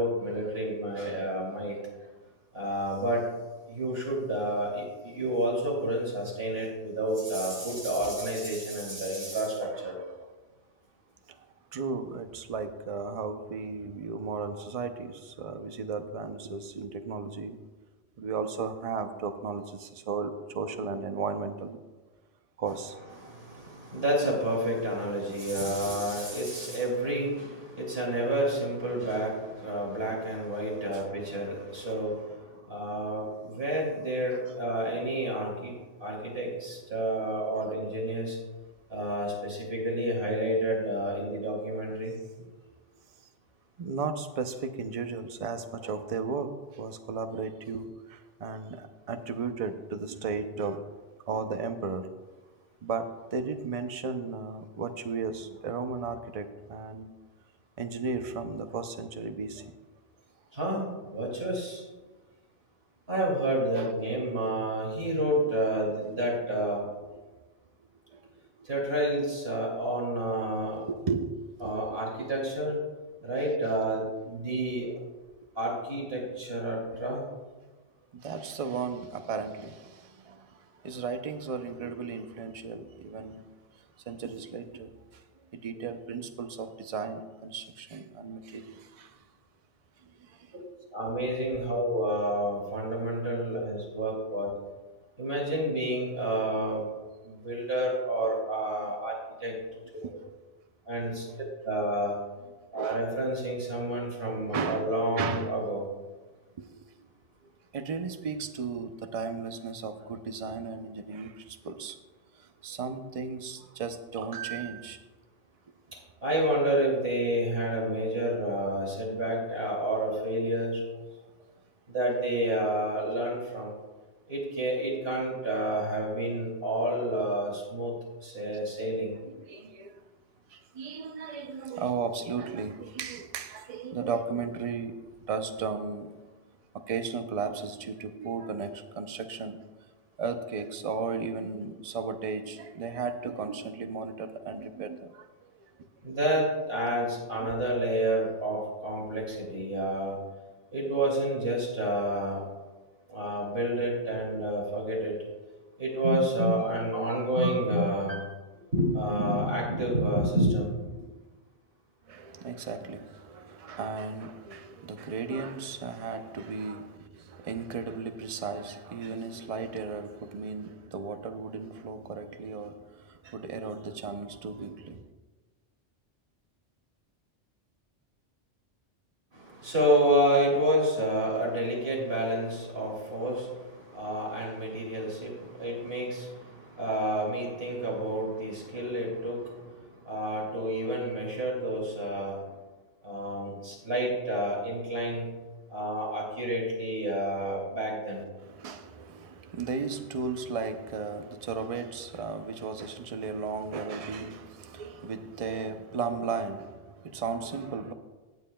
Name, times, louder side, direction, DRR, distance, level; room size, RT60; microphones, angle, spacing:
voice 1, 0.0-1.8 2.5-3.3 3.7-9.9 23.2-35.7 36.0-38.4 38.9-42.1 60.5-61.8 63.1-66.8 68.7-70.9 71.6-72.8 73.2-74.9 75.6-77.2 90.9-94.5 95.2-96.9 97.2-99.1 99.4-99.5 100.9-101.3 101.6-102.2 102.7-105.9 116.2-120.8 121.9-123.7 124.3-127.9 128.2-129.2 146.0-150.2 150.7-152.4 153.1-155.1 155.8-158.3 158.7-160.7 179.3-192.4 193.0-195.3 195.7-198.3, right 1 dB, 60° right, -3 dB, 2.9 m, -29 dB
voice 2, 9.6-10.3 11.3-17.6 18.2-21.8 22.6-23.3 29.0-29.1 30.9-31.0 34.3-34.4 37.5-37.7 43.8-52.1 52.8-57.1 57.8-59.7 63.8-63.9 67.0-67.1 68.1-68.2 70.3-70.4 70.9-71.3 71.6-72.3 76.9-77.2 78.1-83.5 84.1-89.2 90.2-90.6 99.8-100.3 101.2-101.4 102.7-103.2 103.8-103.9 104.5-104.8 105.2-105.5 106.6-106.8 107.7-112.0 112.4-115.0 129.2-130.0 130.5-136.1 136.9-139.6 140.2-145.3 147.4-147.5 162.0-175.0 198.1-207.9, right 5 dB, 40° right, 8 dB, 0.6 m, -35 dB
17.0 x 7.5 x 2.2 m, 1.2 s
omnidirectional pair, 1.2 m